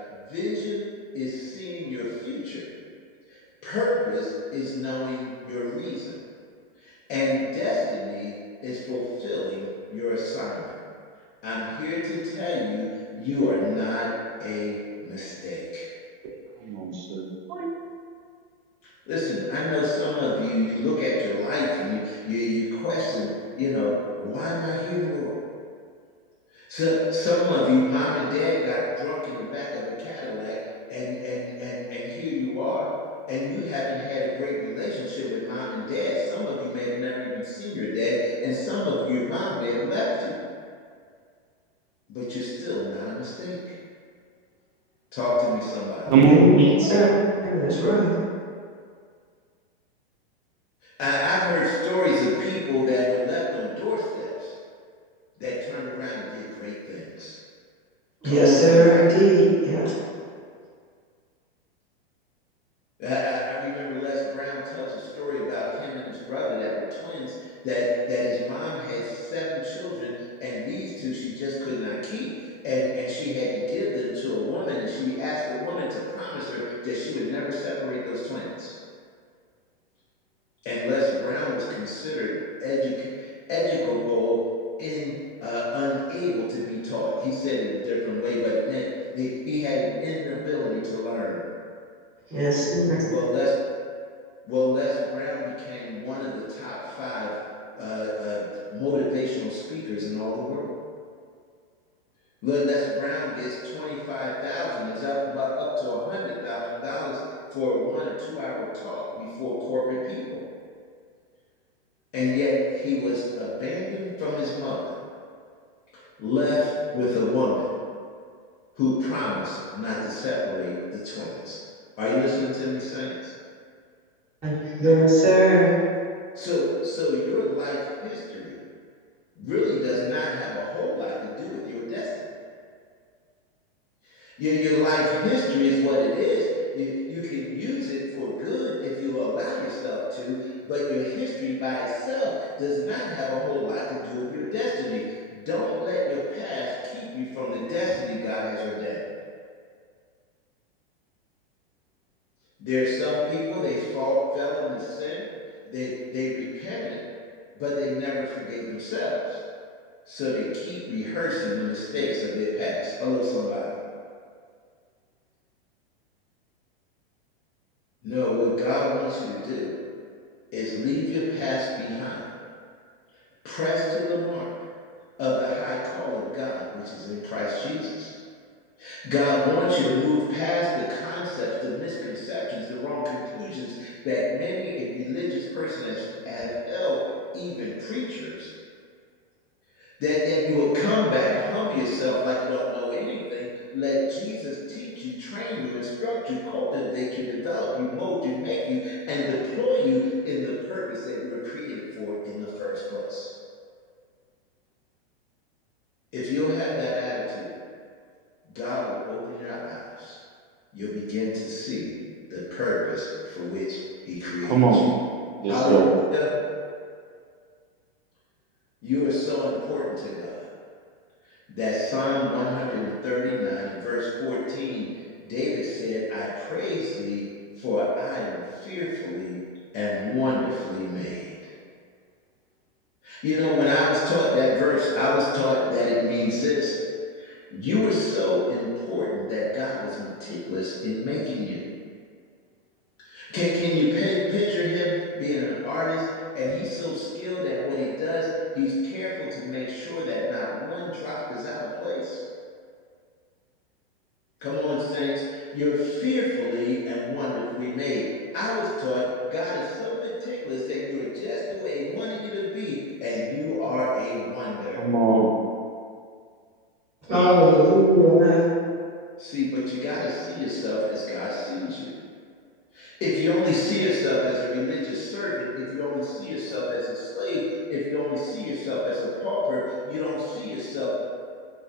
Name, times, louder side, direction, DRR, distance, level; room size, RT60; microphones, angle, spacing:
voice 1, 0.3-0.8 1.1-2.7 3.3-6.2 6.8-8.3 8.6-10.7 11.4-14.1 14.4-14.8 15.0-15.9 19.1-23.3 23.5-25.3 26.5-30.6 30.9-32.9 33.3-40.4 42.1-43.8 45.1-46.1 50.8-54.5 55.4-57.4 58.2-59.0 63.0-70.1 70.4-78.7 80.6-82.3 82.6-84.4 84.8-85.1 85.4-88.8 89.1-91.4 93.1-93.5 94.5-97.3 97.8-100.7 102.4-107.2 107.5-110.4 112.1-114.9 115.9-117.7 118.7-121.6 122.0-123.3 126.4-128.5 129.4-132.2 134.1-149.0 152.6-155.3 155.7-157.0 157.6-159.4 160.1-163.7 168.0-169.7 170.5-172.2 173.4-174.5 175.2-178.1 178.8-187.0 187.3-188.5 189.8-203.3 206.1-207.5 208.5-210.2 210.7-211.9 212.3-213.8 214.0-214.9 215.5-215.8 216.1-216.3 218.8-220.4 221.5-225.0 225.3-227.2 227.6-229.4 229.7-231.5 233.0-236.7 237.2-241.6 243.0-246.1 246.3-248.3 248.5-252.2 254.4-264.8 269.2-271.9 272.7-277.4 277.7-281.0, left 2 dB, 30° left, -9 dB, 0.4 m, -27 dB
voice 2, 16.6-17.2 17.5-17.7 46.1-46.5 214.5-214.8 215.4-215.9 264.8-265.3, right 5 dB, 50° right, 0 dB, 0.4 m, -19 dB
voice 3, 46.1-47.1 47.4-48.1 58.2-59.8 92.3-93.0 124.4-125.7 267.1-268.4, right 1 dB, 20° right, -13 dB, 1.0 m, -18 dB
2.2 x 2.2 x 2.5 m, 2.1 s
hypercardioid pair, 130°, 30 cm